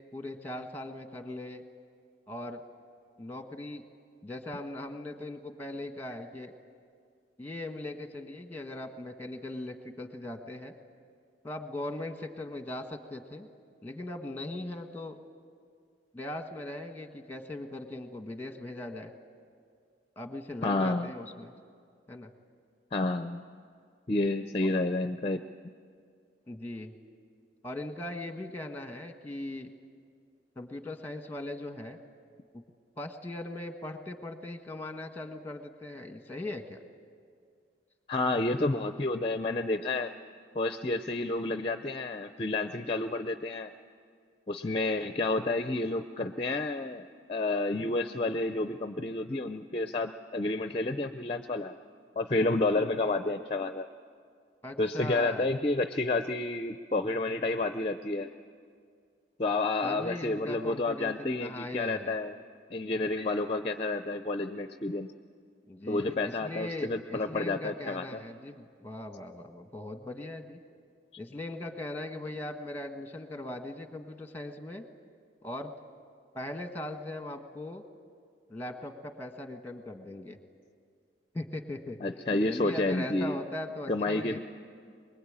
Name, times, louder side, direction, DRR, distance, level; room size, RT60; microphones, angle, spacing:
voice 1, 0.1-1.6 2.3-2.6 3.2-3.8 4.2-6.5 7.4-10.7 11.4-13.5 13.8-15.2 16.1-19.1 20.2-21.5 22.1-22.3 26.5-26.9 27.6-29.7 30.5-32.0 32.5-32.6 33.0-36.8 54.6-55.5 59.8-62.2 65.7-70.6 71.2-74.8 75.4-75.7 76.3-77.8 78.5-80.4 81.3-82.0 82.5-84.4, left 1 dB, 10° left, 6 dB, 1.4 m, -39 dB
voice 2, 20.6-21.1 22.9-23.4 24.1-25.4 38.1-40.1 40.5-43.7 44.5-51.7 52.2-53.9 54.8-58.3 59.4-62.4 62.7-65.1 65.9-68.2 82.0-83.4 83.9-84.4, left 2 dB, 30° left, 8 dB, 0.5 m, -30 dB
23.5 x 21.5 x 8.8 m, 2.2 s
head